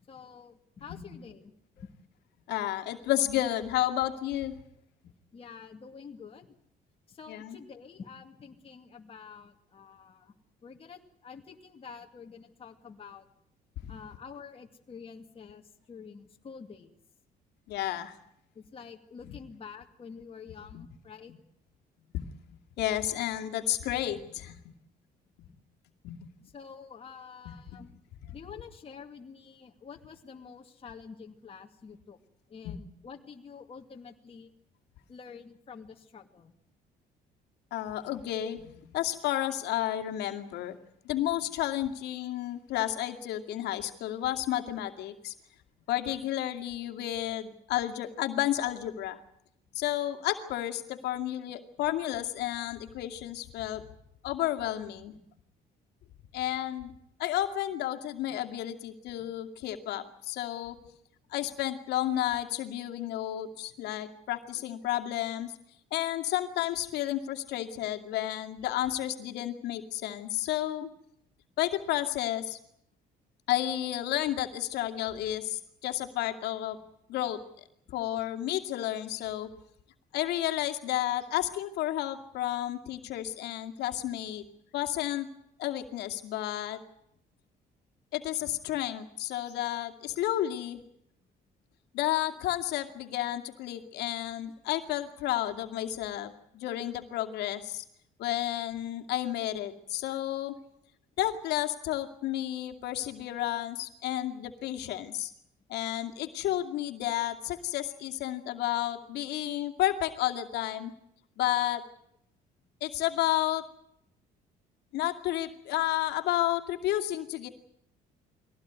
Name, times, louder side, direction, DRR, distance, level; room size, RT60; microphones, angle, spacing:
voice 1, 0.0-1.9 5.3-6.6 7.1-10.3 10.6-13.2 13.9-16.9 18.5-21.3 25.4-25.6 26.4-28.0 28.3-32.2 32.5-34.5 35.1-36.5 46.8-46.9, left 6 dB, 35° left, 2 dB, 2.3 m, -48 dB
voice 2, 2.5-4.6 7.3-7.6 13.8-13.9 17.7-18.1 19.2-19.3 20.7-20.8 22.1-22.2 22.8-24.6 26.0-26.2 32.6-32.7 37.7-40.8 41.0-45.3 45.9-49.2 49.7-53.8 54.2-55.2 56.3-56.9 57.2-60.8 61.3-65.5 65.9-70.9 71.6-72.6 73.5-76.8 77.1-77.4 77.9-79.5 80.1-84.4 84.7-85.3 85.6-86.8 88.1-90.8 91.9-97.8 98.2-100.5 101.2-105.3 105.7-110.9 111.4-111.8 112.8-113.6 114.9-117.5, left 13 dB, 80° left, 6 dB, 2.4 m, -31 dB
22.0 x 17.0 x 9.5 m, 0.76 s
cardioid pair, 110°, 17 cm